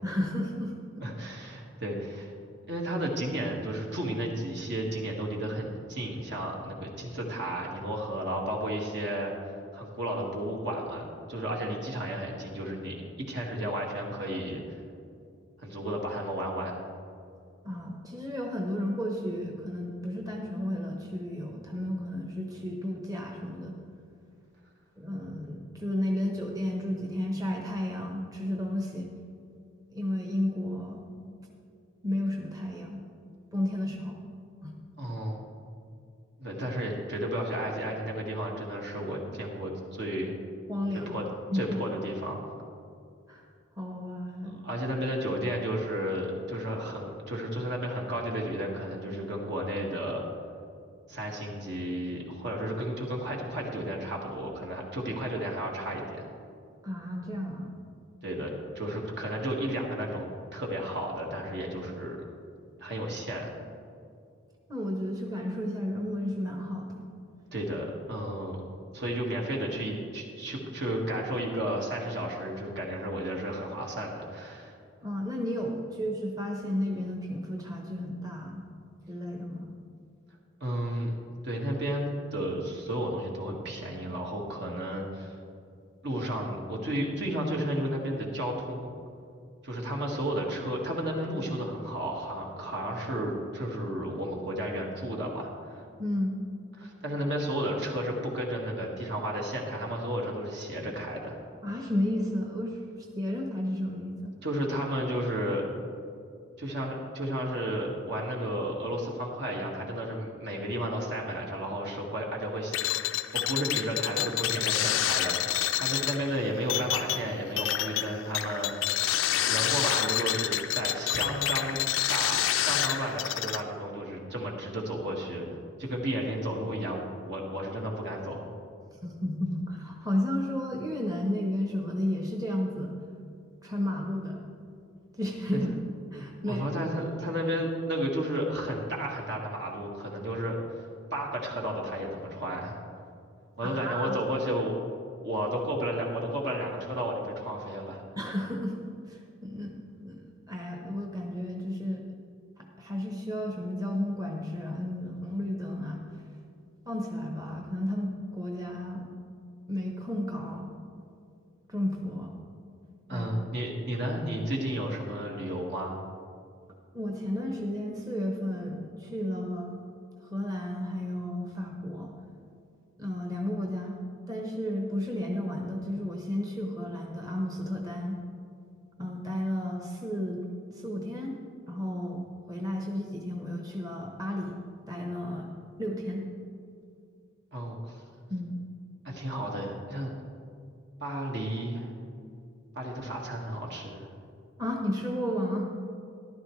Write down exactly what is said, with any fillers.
对，因为它的景点都是著名的几些景点都离得很近，像那个金字塔、尼罗河，然后包括一些很古老的博物馆嘛，就是而且离机场也很近，就是你一天时间完全可以很足够的把它们玩完。啊，其实有很多人过去，可能不是单纯为了去旅游，他们可能是去度假什么的。嗯，就是那边的酒店住几天，晒太阳，吃吃东西，因为英国没有什么太阳，冬天的时候。哦，对，但是也绝对不要去埃及，埃及那个地方真的是我见过最荒凉。最破最破的地方。好吧。而且那边的酒店就是就是很就是就是那边很高级的酒店，可能就是跟国内的三星级或者说是跟就跟快快捷酒店差不多，可能还就比快捷酒店还要差一点。啊，这样啊。对的，就是可能就一两个那种特别好的，但是也就是很有限。那我觉得去感受一下人文是蛮好的。对的，嗯，所以就免费的去一去去去感受一个三十小时，就感觉是我觉得是很划算的。嗯，那你有就是发现那边的贫富差距很大之类的吗？嗯，对，那边的所有东西都很便宜，然后可能路上我最最印象最深的就是那边的交通，就是他们所有的车，他们那边路修的很好，好像好像是就是我们国家援助的嘛，嗯。但是那边所有的车是不跟着那个地上画的线开，他们所有车都是斜着开的，啊，什么意思？我斜着开是什么意思？就是他们就是就像就像是玩那个俄罗斯方块一样，它真的是每个地方都塞满了车，然后是会而且会斜，我不是直着开的，是不停的斜着开的。他们那边的也没有斑马线，也没有红绿灯，他们人过马路就是在相当大、相当乱的车流当中，就是这么直着走过去，就跟闭眼睛走路一样。我我是真的不敢走。好像说越南那边什么的也是这样子穿马路的，就是没。我说在他他那边那个就是很大很大的马路，可能就是八个车道的他也这么穿，我就感觉我走过去，我我都过不了两，我都过不了两个车道，我就被撞飞了。嗯嗯，哎呀，我感觉就是还还是需要什么交通管制啊，红绿灯啊，放起来吧。可能他们国家没空搞，政府。嗯，你你呢？你最近有什么旅游吗？我前段时间四月份去了荷兰还有法国，嗯、两个国家，但是不是连着玩的，就是我先去荷兰的阿姆斯特丹，嗯、待了四四五天，然后回来休息几天，我又去了巴黎，待了六天。哦，嗯。还挺好的。像巴黎，巴黎的法餐很好吃。啊，你吃过吗？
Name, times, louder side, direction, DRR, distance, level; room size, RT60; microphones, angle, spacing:
voice 1, 0.0-0.8 17.6-23.8 25.0-29.1 29.9-31.0 32.0-33.0 33.5-34.2 34.6-34.7 40.7-41.1 41.5-41.6 43.3-43.4 43.8-44.6 56.8-57.7 64.7-67.0 75.0-78.7 79.1-79.8 96.0-96.4 101.6-102.8 103.1-104.3 129.0-132.9 133.6-134.4 135.2-135.7 136.1-136.7 143.6-144.2 148.2-148.8 149.1-150.2 150.5-152.0 152.6-156.0 156.9-159.1 159.7-160.7 161.7-162.4 163.1-163.3 166.9-169.8 170.2-172.1 173.0-173.9 174.3-178.2 179.0-180.5 180.7-181.3 181.7-184.6 184.9-186.3 188.3-188.6 194.6-195.7, left 1 dB, 20° right, 0 dB, 1.0 m, -32 dB
voice 2, 1.0-2.3 2.7-14.8 15.6-16.8 35.0-35.5 36.4-40.4 40.9-41.3 41.5-42.5 44.6-50.3 51.1-56.3 58.2-62.2 62.8-63.5 67.5-68.6 68.9-74.7 80.6-81.1 81.4-85.3 86.0-88.9 89.6-95.8 96.8-101.4 104.4-105.6 106.6-112.8 113.3-119.1 119.5-121.8 122.1-125.5 125.8-128.5 135.5-135.7 136.5-142.7 143.6-144.7 145.2-148.0 163.1-166.0 187.5-188.0 189.0-190.1 191.0-191.9 192.7-194.1, equal, 60° right, -1 dB, 1.9 m, -33 dB
sound 1, 112.7-123.6, left 12 dB, 90° left, 0.4 m, -28 dB
14.0 x 12.0 x 3.2 m, 2.4 s
head